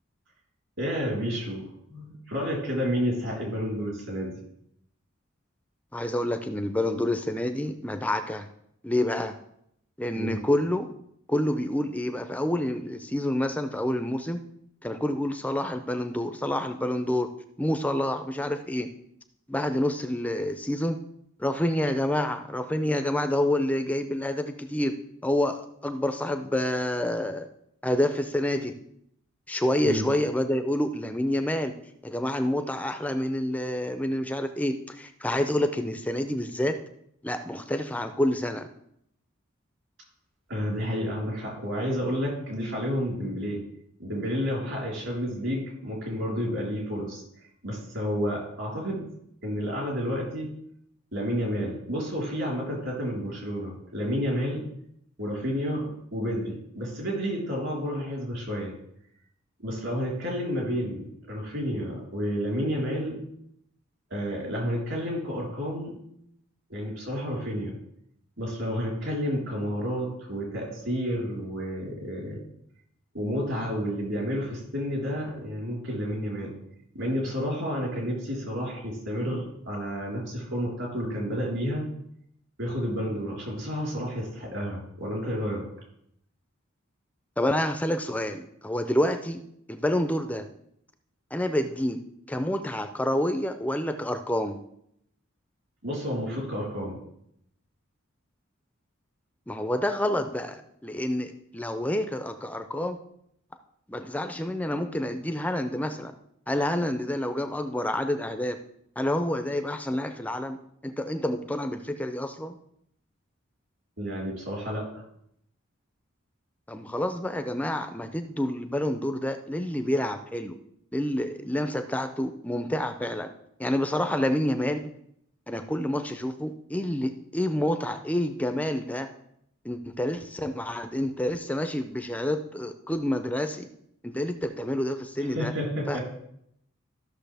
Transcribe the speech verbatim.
ايه يا ميشو، في رأيك كده مين يستحق البالون دور السنة دي؟ عايز اقول لك ان البالون دور السنه دي مدعكه. ليه بقى؟ لان مم. كله كله بيقول ايه بقى في اول السيزون، مثلا في اول الموسم كان الكل بيقول صلاح البالون دور، صلاح البالون دور، مو صلاح، مش عارف ايه. بعد نص السيزون، رافينيا يا جماعه، رافينيا يا جماعه، ده هو اللي جايب الاهداف الكتير، هو اكبر صاحب آه، اهداف في السنه دي. شويه مم. شويه بدا يقولوا لامين يامال يا جماعه، المتعه احلى من ال من ال- مش عارف ايه. فعايز اقول لك ان السنه دي بالذات لا مختلفه عن كل سنه. آه دي حقيقة، عندك حق، وعايز أقول لك ضيف عليهم ديمبلي. ديمبلي لو حقق الشامبيونز ليج ممكن برضه يبقى ليه فرص، بس هو أعتقد إن الأعلى دلوقتي لامين يامال. بص، هو في عامة ثلاثة من برشلونة: لامين يامال ورافينيا وبدري، بس بدري طلعه بره الحسبة شوية. بس لو هنتكلم ما بين رافينيا ولامين يامال، آه لو هنتكلم كأرقام، يعني بصراحة رافينيا. بس لو هنتكلم كمهارات وتأثير و... ومتعة واللي بيعمله في السن ده، يعني ممكن لامين يامال. مع إني بصراحة أنا كان نفسي صلاح يستمر على نفس الفورمة بتاعته اللي كان بدأ بيها وياخد البالون دور، عشان بصراحة صلاح يستحقها. ولا أنت إيه رأيك؟ طب انا هسالك سؤال، هو دلوقتي البالون دور ده انا بديه كمتعه كرويه ولا كارقام؟ بص، هو المفروض كأرقام. ما هو ده غلط بقى، لان لو هي كانت كارقام ما تزعلش مني، انا ممكن اديه لهالاند مثلا. هل هالاند ده لو جاب اكبر عدد اهداف، هل هو ده يبقى احسن لاعب في العالم؟ انت انت مقتنع بالفكره دي اصلا؟ يعني بصراحة لأ. طب خلاص بقى يا جماعه، ما تدوا البالون دور ده للي بيلعب حلو، للي اللمسه بتاعته ممتعه فعلا. يعني بصراحه لامين يامال، انا كل ماتش اشوفه ايه اللي ايه المتعه، ايه الجمال ده. انت لسه مع انت لسه ماشي بشهادات قيد مدرسي. انت ايه اللي انت بتعمله ده في السن ده؟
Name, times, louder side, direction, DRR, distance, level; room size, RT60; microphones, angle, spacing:
voice 1, 0.8-4.4 10.2-10.4 29.8-30.0 40.5-43.6 44.0-47.2 47.6-49.1 49.4-50.5 51.1-54.6 55.2-58.7 59.6-63.2 64.1-65.9 66.7-67.7 68.4-72.4 73.1-76.5 76.9-81.9 82.6-85.6 95.8-97.0 114.0-114.9 135.3-136.0, equal, 65° right, -3 dB, 3.9 m, -30 dB
voice 2, 5.9-8.5 8.8-9.3 10.0-10.9 11.3-14.4 14.8-17.3 17.6-18.9 19.5-21.0 21.4-24.9 25.2-27.5 27.8-28.7 29.5-31.7 32.0-36.8 37.2-38.7 87.4-89.4 89.7-90.5 91.3-92.0 92.3-94.6 99.5-103.0 103.9-106.1 106.5-108.6 109.0-110.6 110.8-112.6 116.7-120.6 120.9-123.3 123.6-124.8 125.5-129.1 129.6-133.7 134.0-135.5 135.9-136.1, left 1 dB, 5° left, 8 dB, 0.4 m, -28 dB
13.5 x 6.3 x 3.4 m, 0.74 s
head